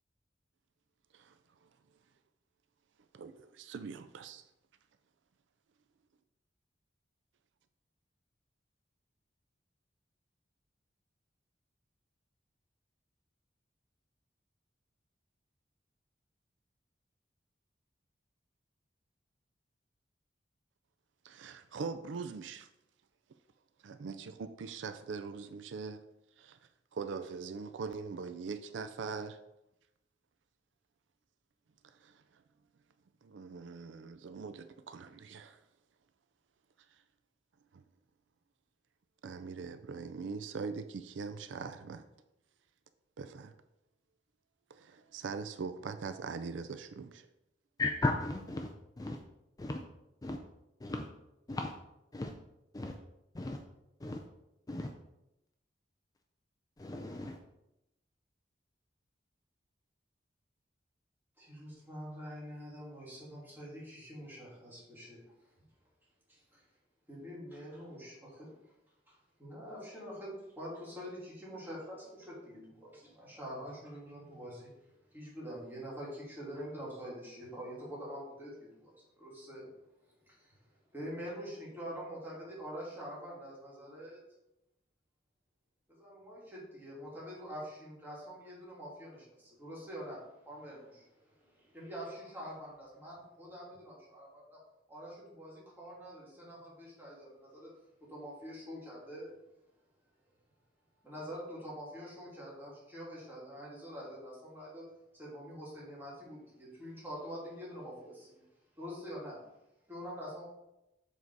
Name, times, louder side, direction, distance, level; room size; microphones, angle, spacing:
voice 1, 1.1-1.7 3.1-4.5 21.2-22.7 23.8-26.0 26.4-29.4 31.8-32.4 33.2-35.6 36.9-37.0 37.7-37.8 39.2-42.1 43.2-43.6 44.7-47.3, right 5 dB, 85° right, 0.4 m, -42 dB
voice 2, 47.8-48.7 49.0-49.2 49.6-49.8 50.2-50.4 50.8-51.1 51.5-51.7 52.1-52.3 52.7-52.9 53.3-53.6 54.0-54.2 54.7-54.9 56.8-57.4, left 2 dB, 20° left, 0.4 m, -35 dB
voice 3, 61.4-65.2 66.3-66.6 67.1-68.5 69.1-78.9 79.2-79.7 80.3-80.5 80.9-84.2 85.9-94.6 94.9-97.7 98.1-99.3 101.0-104.8 105.1-108.4 108.8-109.4 109.9-110.4, equal, 10° right, 2.6 m, -45 dB
7.3 x 4.0 x 4.6 m
head